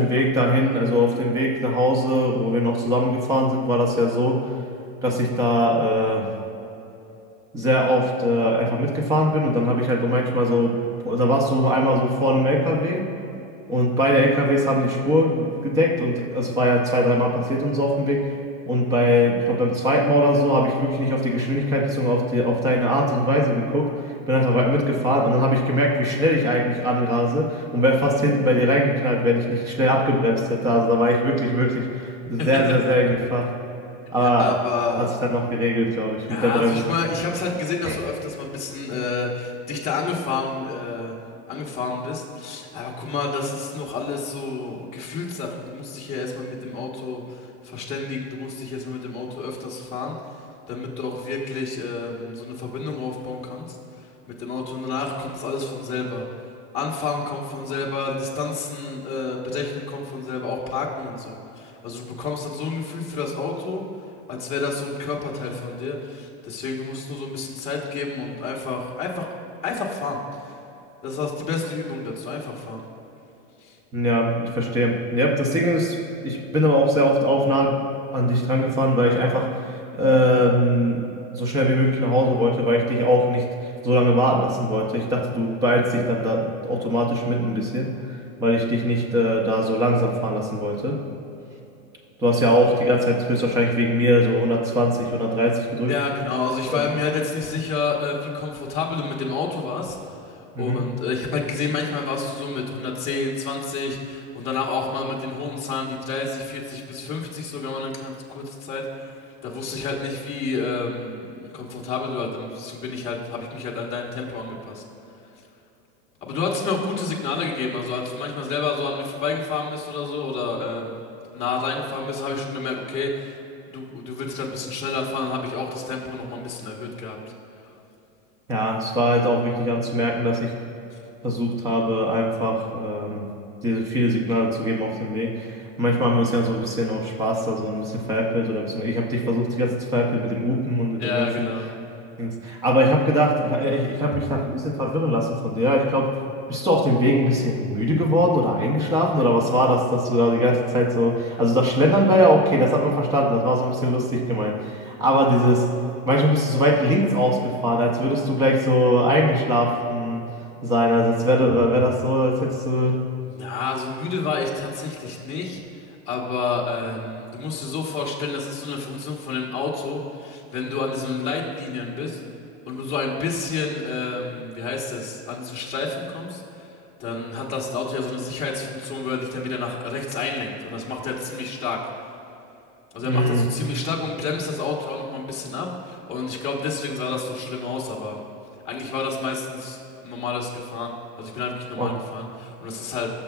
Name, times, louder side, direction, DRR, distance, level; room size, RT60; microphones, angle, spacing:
voice 1, 0.0-4.5 5.0-6.3 7.5-10.8 11.0-13.1 13.7-18.4 18.7-33.6 34.1-34.5 35.0-36.9 37.8-37.9 73.9-76.0 76.2-77.8 78.1-81.1 81.3-83.5 83.8-91.0 92.2-95.9 96.7-96.8 100.5-100.9 128.5-130.5 131.2-133.3 133.6-141.5 142.2-146.2 146.5-155.7 156.1-160.2 160.6-163.1 183.0-183.5 191.8-191.9, equal, 10° right, 1 dB, 0.6 m, -21 dB
voice 2, 34.2-35.1 36.3-41.1 41.5-50.1 50.7-53.8 54.4-56.2 56.7-63.8 64.3-69.3 69.6-70.5 71.0-72.8 73.6-73.7 92.4-92.7 95.9-100.0 100.2-114.8 116.2-121.0 121.3-123.4 123.7-127.2 141.0-141.7 163.2-165.6 165.9-172.2 172.6-176.7 177.0-181.8 182.9-188.2 188.6-193.1, left 4 dB, 15° left, -4 dB, 1.1 m, -29 dB
18.0 x 6.9 x 2.3 m, 3.0 s
supercardioid pair, 170°, 36 cm